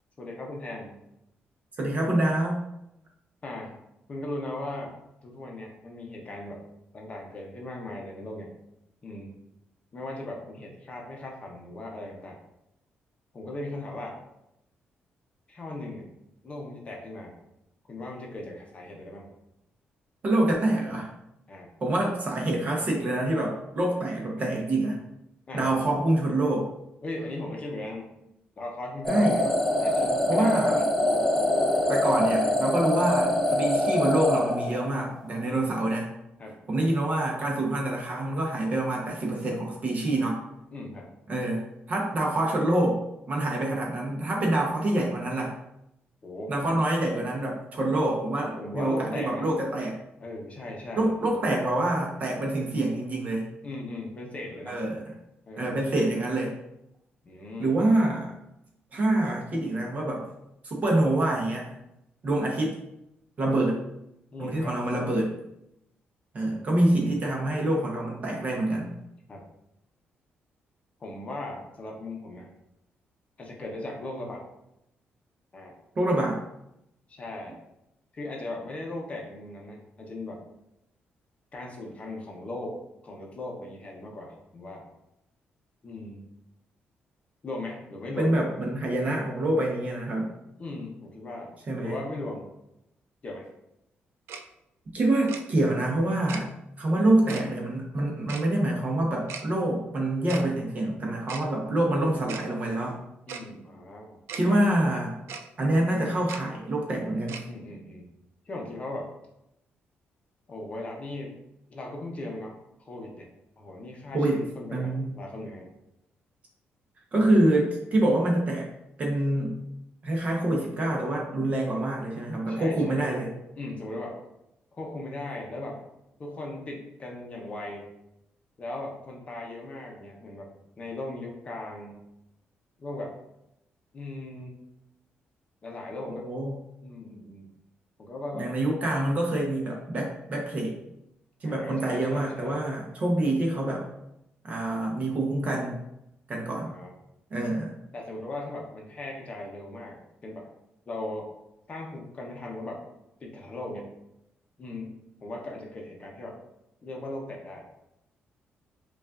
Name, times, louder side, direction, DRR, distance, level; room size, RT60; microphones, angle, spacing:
voice 1, 0.2-1.0 3.4-3.7 4.1-4.9 5.2-6.6 6.9-8.6 9.0-9.4 9.9-12.4 13.3-14.2 15.5-16.1 16.4-17.4 17.9-19.3 21.5-21.7 25.5-25.7 27.0-28.1 28.6-29.5 29.8-30.9 35.4-35.7 36.4-36.6 39.4-39.6 40.7-41.1 46.2-46.5 48.6-49.5 50.2-51.4 53.6-54.8 55.5-55.8 57.2-57.8 64.3-64.7 66.9-67.2 69.3-69.4 71.0-72.5 73.4-74.4 75.5-75.8 77.1-77.6 78.1-80.4 81.5-82.8 83.0-84.9 85.8-86.3 87.4-88.3 90.6-91.5 91.8-92.4 93.2-93.5 103.3-104.2 104.4-104.6 107.4-108.1 108.5-109.1 110.5-111.3 111.7-112.5 112.9-113.3 113.6-115.7 117.2-117.4 122.5-123.0 123.6-124.2 124.7-125.8 126.2-127.9 128.6-132.0 132.8-133.1 133.9-134.5 135.6-136.3 136.8-137.5 138.0-138.5 141.4-142.6 146.6-146.9 147.9-150.5 150.9-151.3 151.7-152.8 153.2-153.9 154.6-156.3 156.8-157.7, left 2 dB, 30° left, 0 dB, 0.7 m, -38 dB
voice 2, 1.8-2.6 20.2-21.1 21.8-25.0 25.5-26.7 29.1-29.4 30.3-30.8 31.9-36.1 36.7-40.4 41.3-41.6 41.9-43.0 43.3-45.6 46.5-50.0 51.0-53.5 54.7-55.1 55.6-56.6 57.6-58.3 58.9-60.2 60.6-61.7 62.2-62.7 63.4-63.8 64.4-65.3 66.3-68.9 76.0-76.4 88.2-90.3 91.7-92.0 94.9-96.5 96.8-103.0 104.3-105.2 105.6-107.4 114.1-114.4 114.7-115.1 117.1-118.7 119.0-119.6 120.0-123.3 136.1-136.6 138.4-140.8 141.4-143.9 144.4-145.8 146.3-146.7 147.3-147.7, right 1 dB, 40° right, -1 dB, 0.8 m, -26 dB
sound 1, 29.1-35.2, left 1 dB, 5° left, 0.3 m, -24 dB
Tick-tock, 94.3-94.4 95.3-95.4 96.3-96.4 97.3-97.4 98.3-98.5 99.3-99.4 100.3-100.4 101.3-101.5 102.3-102.5 103.3-103.4 104.3-104.4 105.3-105.5 106.3-106.4 107.3-107.5, right 6 dB, 85° right, 0.3 m, -37 dB
5.2 x 2.4 x 2.4 m, 0.83 s
cardioid pair, 145°, 4 cm